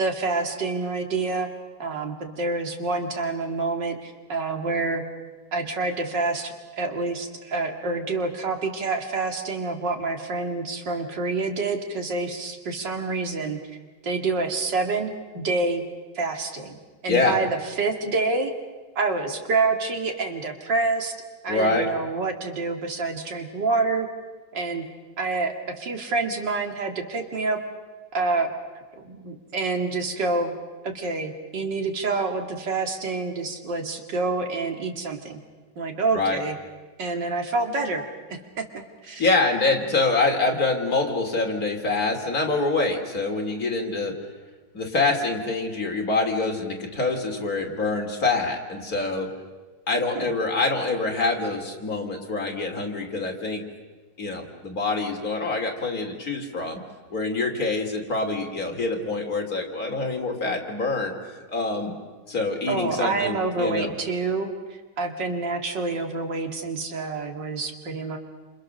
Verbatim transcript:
the fasting idea, um, but there was one time, a moment, uh, where I tried to fast at least, uh, or do a copycat fasting of what my friends from Korea did, because they, s- for some reason, they do a seven day fasting. And by Yeah. the fifth day, I was grouchy and depressed. I didn't Right. know what to do besides drink water. And I, a few friends of mine had to pick me up, uh, and just go, okay, you need to chill out with the fasting. Just let's go and eat something. I'm like, Right. okay. And then I felt better. Yeah, and and so I I've done multiple seven-day fasts, and I'm overweight, so when you get into the fasting things, your your body goes into ketosis where it burns fat, and so I don't ever I don't ever have those moments where I get hungry because I think, you know, the body is going, "Oh, I got plenty to choose from," where in your case, it probably, you know, hit a point where it's like, "Well, I don't have any more fat to burn." Um, so Oh, eating I am something, you overweight know too. I've been naturally overweight since uh, I was pretty much.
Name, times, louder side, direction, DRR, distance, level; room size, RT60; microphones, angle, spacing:
voice 1, 0.0-1.5 1.8-5.0 5.5-13.6 14.0-15.8 16.1-16.8 17.0-18.5 19.0-21.2 21.4-24.1 24.5-24.9 25.2-27.6 28.1-28.5 29.0-30.5 30.8-35.4 35.8-36.6 37.0-38.4 39.0-39.2 50.1-50.3 62.7-68.2, right 3 dB, 75° right, 4 dB, 2.7 m, -27 dB
voice 2, 21.5-21.9 36.1-36.4 39.2-44.1 44.7-49.3 49.9-53.6 54.2-56.8 57.1-61.1 61.5-61.9 62.3-63.9, left 3 dB, 50° left, 2 dB, 3.4 m, -25 dB
29.0 x 27.0 x 6.5 m, 1.3 s
omnidirectional pair, 1.9 m